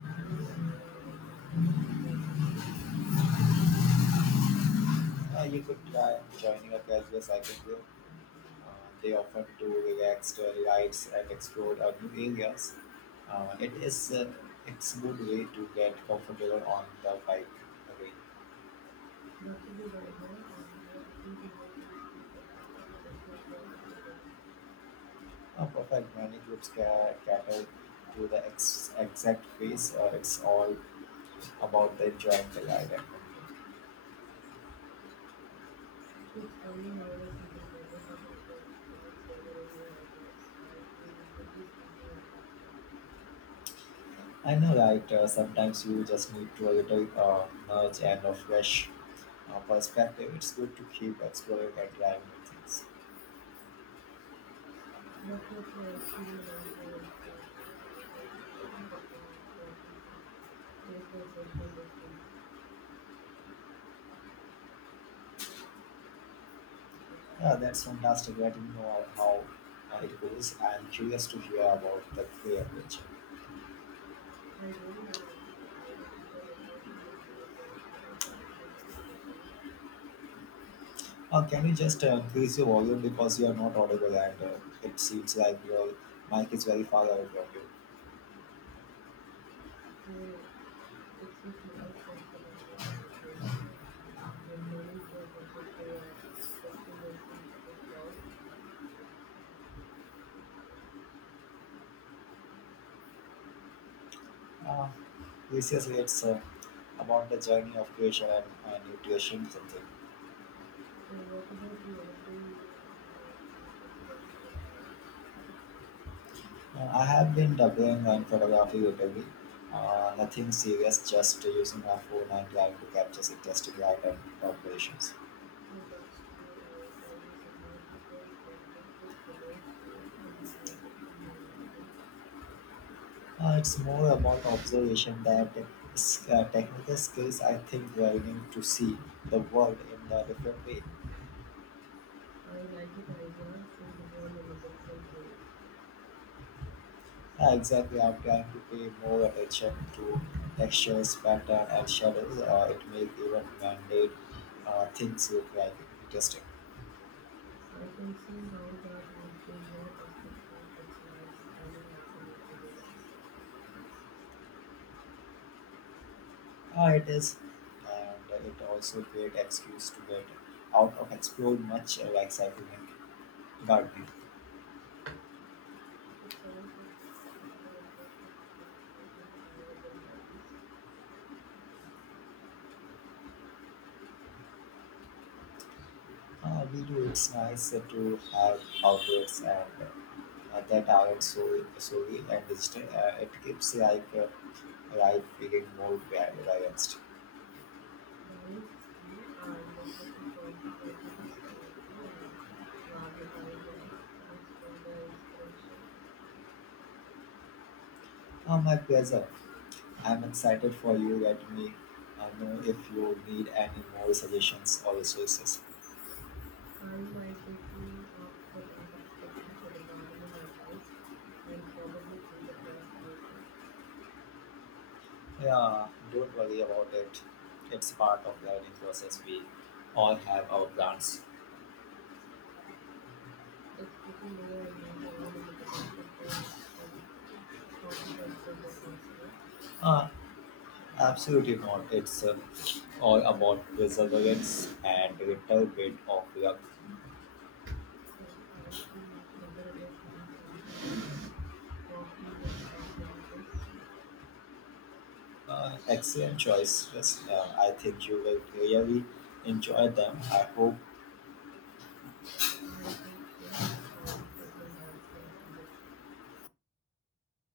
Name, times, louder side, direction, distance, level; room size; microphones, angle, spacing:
voice 1, 0.2-1.0 1.5-2.2 3.5-3.7 19.4-22.2 23.0-23.6 23.9-24.1 36.3-40.3 40.6-42.2 55.2-58.2 58.5-58.6 58.9-59.9 60.9-62.1 72.6-72.7 74.6-75.4 75.7-77.7 78.0-78.7 79.3-79.5 90.1-90.4 91.2-92.8 93.0-93.3 93.6-93.8 94.4-95.5 95.8-96.2 96.6-97.4 97.9-98.1 111.1-114.2 114.7-114.9 125.7-126.0 126.4-129.1 129.4-129.6 129.8-130.7 131.1-131.9 134.2-134.7 141.1-141.3 142.4-144.6 144.8-145.4 147.4-147.5 151.8-151.9 157.7-160.1 160.5-160.7 161.0-161.3 161.6-162.9 176.4-176.7 177.5-178.1 179.0-180.4 187.0-187.2 198.2-198.6 199.0-202.3 202.9-203.9 204.2-205.8 209.9-210.1 216.8-218.9 219.2-219.5 219.9-220.8 221.4-223.4 233.8-233.9 234.2-236.5 236.8-237.0 237.8-239.3 244.1-244.7 247.0-247.2 247.7-247.8 248.2-251.3 251.9-253.6 262.7-265.6, right 2 dB, 65° right, 0.9 m, -47 dB
voice 2, 1.5-5.6 5.9-6.2 6.4-6.6 6.9-7.0 7.3-7.4 9.0-9.2 9.6-10.9 11.1-11.2 11.6-11.9 12.2-12.5 13.3-13.5 13.8-14.3 15.0-15.5 15.8-17.4 25.6-26.3 26.8-27.6 28.2-28.4 29.0-29.4 29.6-30.7 31.7-32.9 44.5-48.8 49.7-50.3 50.6-50.7 51.0-51.1 51.5-52.2 67.4-68.5 68.8-69.4 70.6-71.2 71.5-72.0 72.5-72.6 81.3-84.6 85.0-85.9 86.3-87.4 93.4-93.6 104.7-104.9 105.5-106.4 107.1-108.4 108.7-108.8 109.1-109.5 116.8-119.1 119.7-122.7 122.9-123.0 123.8-124.1 124.4-124.7 133.4-135.5 136.1-138.4 138.6-138.9 139.3-139.7 140.1-140.2 147.4-148.4 148.7-149.7 150.0-150.2 150.6-154.1 154.7-155.7 166.8-167.3 167.9-168.0 168.6-168.8 169.2-169.4 170.1-170.2 170.7-170.9 171.4-172.5 173.7-173.9 186.4-188.6 188.8-189.6 190.7-191.6 191.9-192.0 192.3-192.4 192.9-193.1 193.7-194.3 194.9-195.2 195.5-196.7 208.5-209.3 210.0-211.7 212.2-213.7 214.0-215.0 215.3-215.4 225.4-225.8 226.1-227.0 228.0-228.2 228.5-228.6 228.8-228.9 229.3-229.4 230.0-230.9 235.7-235.8 236.3-236.4 239.8-240.1 241.0-242.4 243.0-244.4 244.8-246.5 255.5-257.7 258.1-259.0 259.5-260.7 262.4-262.5 262.9-263.0 263.5-263.7, left 8 dB, 85° left, 0.3 m, -29 dB
3.8 x 3.2 x 4.3 m
head